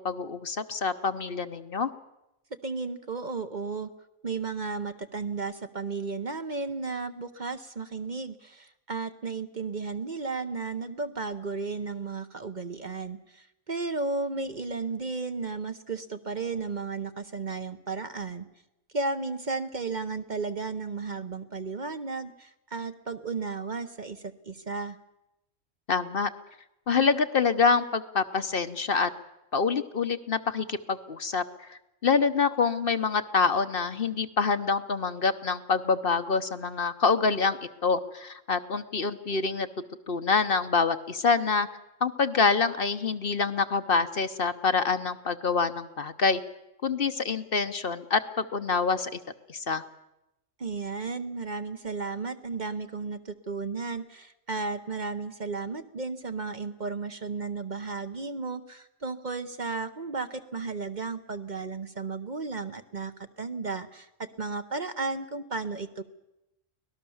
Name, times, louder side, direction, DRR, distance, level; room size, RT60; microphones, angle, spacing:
voice 1, 0.0-1.9 25.9-26.3 26.9-29.1 29.5-31.4 31.7-39.7 40.1-41.7 42.0-46.4 46.8-49.2 49.5-49.8, left 5 dB, 50° left, 10 dB, 1.1 m, -26 dB
voice 2, 2.6-3.9 4.2-18.5 18.9-25.0 50.6-66.0, right 4 dB, 40° right, 9 dB, 1.0 m, -34 dB
24.5 x 18.5 x 7.2 m, 0.91 s
omnidirectional pair, 1.3 m